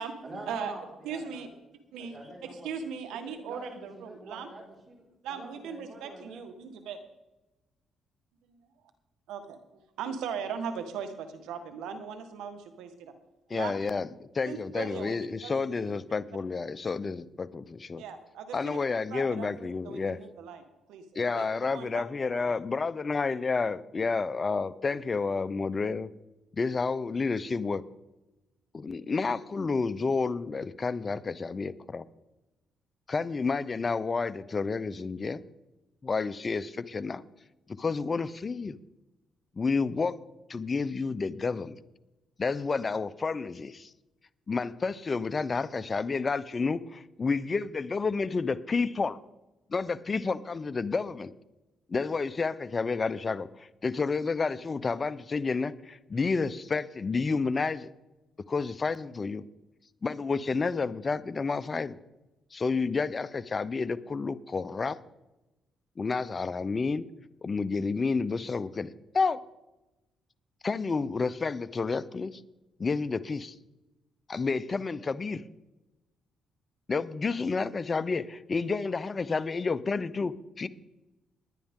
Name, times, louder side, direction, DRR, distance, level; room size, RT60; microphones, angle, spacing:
voice 1, 0.2-1.6 2.0-2.8 3.1-6.4, right 2 dB, 35° right, -1 dB, 4.8 m, -45 dB
voice 2, 1.0-1.5 1.9-4.5 5.2-7.0 9.3-13.1 13.5-13.7 14.4-15.9 18.0-18.8 19.1-20.6 20.9-21.5 21.7-22.0 22.3-22.4, right 7 dB, 90° right, 8 dB, 1.5 m, -39 dB
voice 3, 13.5-18.0 18.5-20.2 21.2-26.1 26.6-27.8 28.7-32.0 33.1-35.4 36.0-37.2 37.8-38.7 39.6-40.2 40.5-41.8 42.4-43.9 44.5-49.2 49.7-51.3 51.9-57.9 58.5-59.4 60.0-62.0 62.5-65.0 66.0-67.1 67.4-69.4 70.6-72.4 72.8-73.5 74.3-75.4 76.9-80.7, left 4 dB, 35° left, 14 dB, 0.6 m, -30 dB
21.0 x 10.0 x 3.7 m, 1.0 s
cardioid pair, 90°, 0 cm